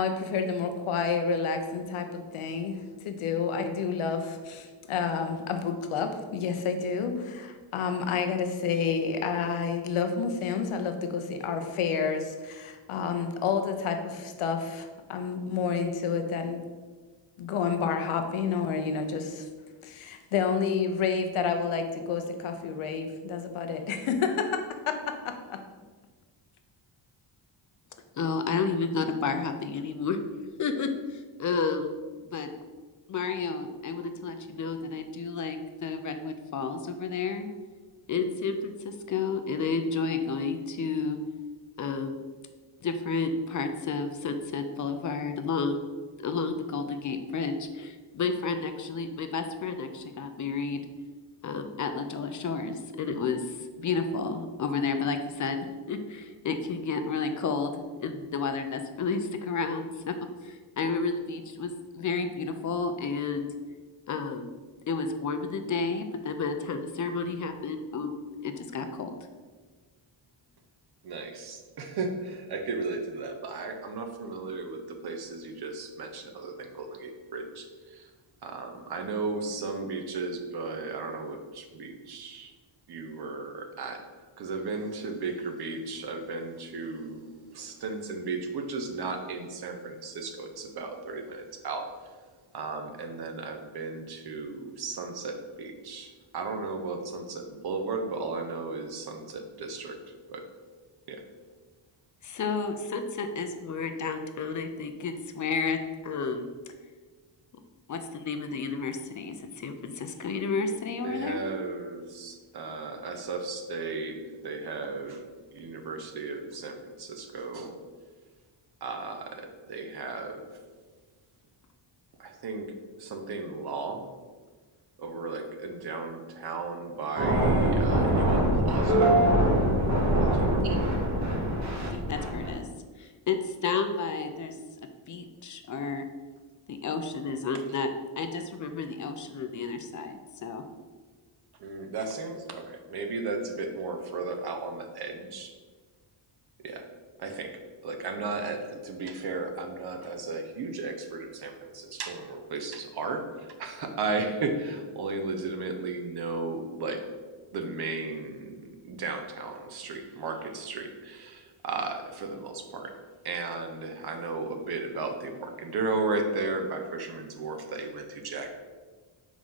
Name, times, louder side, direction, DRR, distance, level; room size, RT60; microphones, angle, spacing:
voice 1, 0.0-2.8 3.0-16.6 17.4-19.5 19.8-25.6, left 6 dB, 90° left, 6 dB, 0.8 m, -29 dB
voice 2, 28.2-30.2 30.6-32.5 33.1-37.5 38.1-41.2 41.8-42.1 42.8-45.8 46.2-50.9 51.4-63.5 64.1-64.5 64.9-68.1 68.4-69.2 102.2-106.5 107.9-111.4 131.9-132.7 133.0-134.6 135.1-136.0 136.7-137.9 138.2-140.6, left 4 dB, 40° left, 7 dB, 0.5 m, -31 dB
voice 3, 71.0-78.1 78.4-82.5 82.9-84.0 84.4-91.9 92.5-100.0 100.3-100.4 101.1-101.2 111.0-115.2 115.5-117.8 118.8-120.4 122.2-122.7 123.0-124.1 125.0-129.1 130.0-131.0 141.6-145.5 146.6-146.9 147.2-147.5 147.8-157.0 157.5-162.9 163.2-168.5, right 3 dB, 50° right, 5 dB, 0.8 m, -35 dB
sound 1, 127.2-132.5, right 1 dB, 35° right, 1.2 m, -24 dB
4.9 x 3.7 x 5.5 m, 1.4 s
wide cardioid pair, 165°, 48 cm